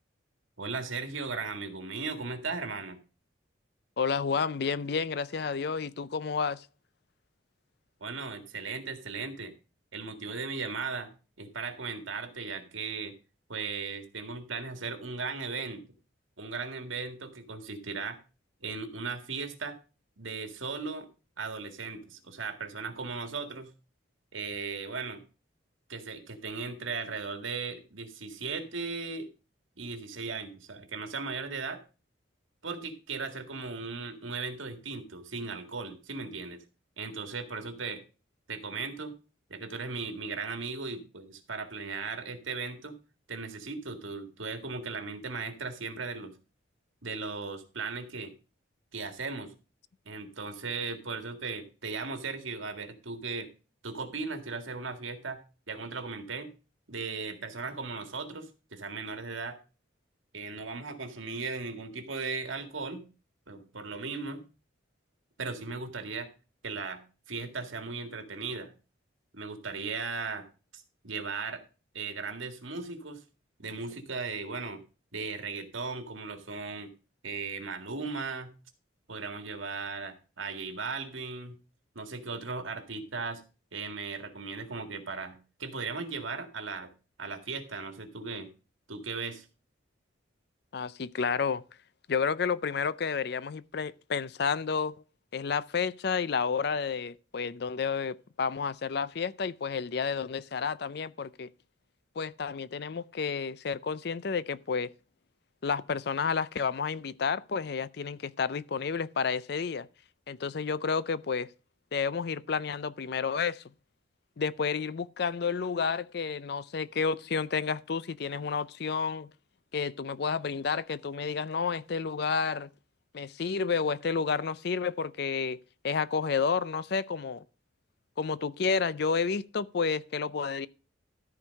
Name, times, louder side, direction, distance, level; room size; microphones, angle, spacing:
voice 1, 0.6-3.0 8.0-9.5 9.9-11.1 11.4-13.1 13.5-15.8 16.4-18.2 18.6-19.8 20.2-21.1 21.4-23.7 24.3-25.2 25.9-29.3 29.8-31.8 32.6-36.6 37.0-38.0 38.5-39.2 39.5-43.0 43.3-46.3 47.0-48.3 48.9-49.5 50.1-53.5 53.8-55.4 55.7-56.5 56.9-59.6 60.3-63.1 63.5-64.4 65.4-66.3 66.6-68.7 69.3-70.5 70.7-71.6 71.9-73.2 73.6-74.8 75.1-76.9 77.2-78.5 79.1-81.6 82.0-83.4 83.7-86.9 87.2-88.5 88.9-89.5, right 4 dB, 85° right, 1.8 m, -37 dB
voice 2, 4.0-6.7 90.7-91.6 92.1-95.0 95.3-101.5 102.2-104.9 105.6-109.9 110.3-111.5 111.9-113.6 114.4-119.3 119.7-122.7 123.1-125.6 125.8-127.4 128.2-130.7, left 5 dB, 55° left, 0.4 m, -30 dB
13.5 x 4.6 x 6.3 m
head